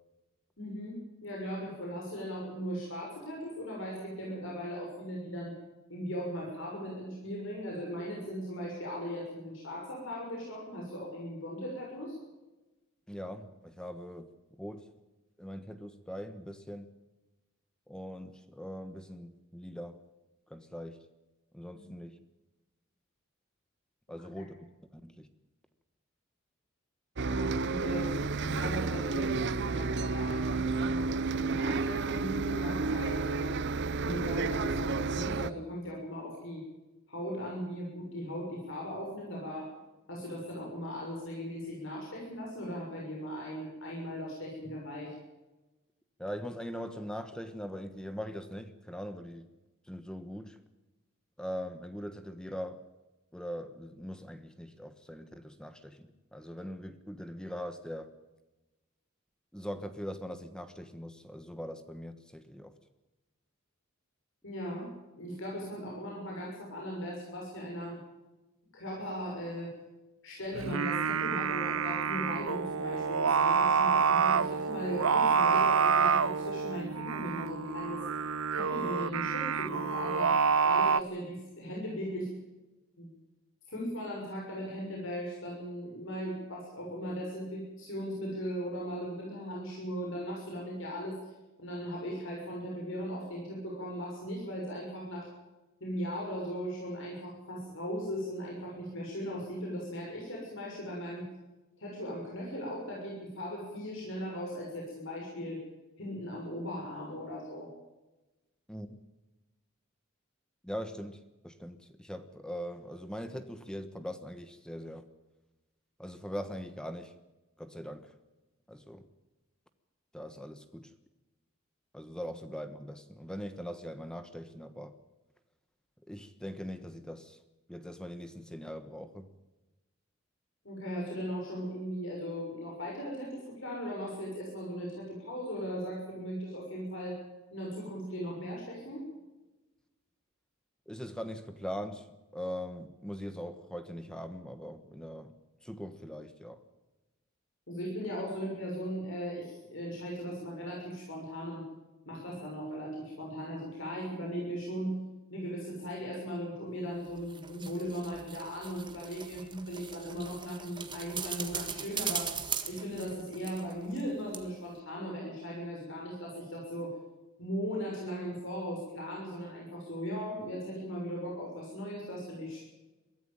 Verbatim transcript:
Mhm. Ja, glaube ich voll. Hast du denn auch nur schwarze Tattoos oder weil es gibt ja mittlerweile auch viele, die dann irgendwie auch mal Farbe mit ins Spiel bringen. Also, meine sind zum Beispiel alle jetzt so in schwarzer Farbe gestochen. Hast du auch irgendwie bunte Tattoos? Ja, ich habe Rot in meinen Tattoos bei, ein bisschen. Und äh, ein bisschen lila, ganz leicht. Ansonsten nicht. Also rot Okay. und eigentlich. Okay. Aber tatsächlich wie doll hast du Tattoos? Also, kommt ja auch immer auf die Haut an, wie gut die Haut die Farbe aufnimmt, aber hast du das dann auch immer alles regelmäßig nachstechen lassen oder hat bei dir mal ein einmal das Stechen gereicht? Ja, ich muss eigentlich nochmal zum Nachstechen, aber irgendwie mache ich das nicht. Keine Ahnung, weil die sind so gut. Ähm, ein guter Tätowierer oder muss eigentlich nicht auf seine Tattoos nachstechen. Also wenn du einen wirklich guten Tätowierer hast, der sorgt dafür, dass man das nicht nachstechen muss. Also so war das bei mir tatsächlich oft. Ja, ich glaube, es kommt auch immer noch mal ganz drauf an, an was was für einer Körper äh, Stelle man das Tattoo hat und auch grad wie Reibung zum Beispiel ist. Also, ich habe zum Beispiel mal ich hatte mal den Unfall, dass ich dann auch zwischen meinen Fingern mir mal so 'n kleines Tattoo in die Stirn gedrückt habe, aber dadurch, dass du ja die Hände wirklich fünfmal am Tag damit Hände wäschst, dann mal was auch immer Desinfektionsmittel oder mal im Winter Handschuhe und dann machst du damit ja alles. Und dann habe ich halt von Tätowierern oft den Tipp bekommen: „Mach's nicht“, weil's einfach nach 'nem Jahr oder so schon einfach fast raus ist und einfach nicht mehr schön aussieht. Und das merke ich jetzt zum Beispiel bei meinem Tattoo am Knöchel auch, da geht die Farbe viel schneller raus als jetzt zum Beispiel hinten am Oberarm oder so. Mhm. Ja, das stimmt, das stimmt. Ich habe, äh, also meine Tattoos, die verblassen eigentlich sehr, sehr. Also verblassen eigentlich gar nicht, Gott sei Dank. Also da ist alles gut. Also soll auch so bleiben am besten. Und wenn nicht, dann lasse ich halt mal nachstechen, aber ich denke nicht, dass ich das jetzt erstmal die nächsten zehn Jahre brauche. Okay, hast du denn auch schon irgendwie also noch weitere Tattoos geplant oder machst du jetzt erst mal so 'ne Tattoo-Pause oder sagst du, du möchtest auf jeden Fall in der Zukunft dir noch mehr stechen? Ist jetzt gerade nichts geplant, ähm, muss ich jetzt auch heute nicht haben, aber in der Zukunft vielleicht, ja. Also, ich bin ja auch so 'ne Person, äh, ich entscheide so was immer relativ spontan und mache das dann auch relativ spontan. Also klar, ich überlege mir schon 'ne gewisse Zeit erst mal und gucke mir dann so 'n Symbol immer mal wieder an und überlege, finde ich dann immer noch nach 'n ein, zwei Monaten schön, aber ich finde, das ist eher bei mir immer so 'ne spontane Entscheidung. Also gar nicht, dass ich das so monatelang im Voraus plane, sondern einfach so: „Ja, jetzt hätte ich mal wieder Bock auf was Neues“, das finde ich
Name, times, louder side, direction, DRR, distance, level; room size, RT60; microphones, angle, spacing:
voice 1, 0.6-5.6 5.9-12.2 21.7-21.8 27.2-33.5 34.0-36.6 37.1-39.7 40.1-45.1 64.4-68.0 68.7-69.8 70.2-78.1 78.5-82.3 83.0-83.1 83.7-91.3 91.6-95.3 95.8-101.2 101.8-105.6 106.0-107.7 130.6-137.2 137.5-139.0 147.7-151.6 152.0-162.4 162.6-167.0 167.4-172.6, equal, 65° left, -2 dB, 6.5 m, -38 dB
voice 2, 13.1-14.3 14.6-14.9 15.4-16.9 17.9-20.0 20.5-21.0 21.5-22.2 24.1-25.3 46.2-49.5 49.9-50.6 51.4-52.8 53.3-58.1 59.5-62.7 108.7-109.0 110.6-115.1 116.0-117.1 117.6-118.1 118.7-119.1 120.1-120.9 121.9-125.0 126.1-127.4 127.7-129.3 140.9-145.3 145.6-146.6, equal, 5° left, 10 dB, 1.2 m, -41 dB
Bus, 27.2-35.5, right 4 dB, 55° right, 0.8 m, -31 dB
Singing, 70.5-81.0, right 6 dB, 90° right, 0.7 m, -28 dB
sound 1, 157.1-164.1 164.3-164.4, right 7 dB, 25° right, 1.8 m, -39 dB
23.0 x 14.0 x 9.0 m, 1.1 s
head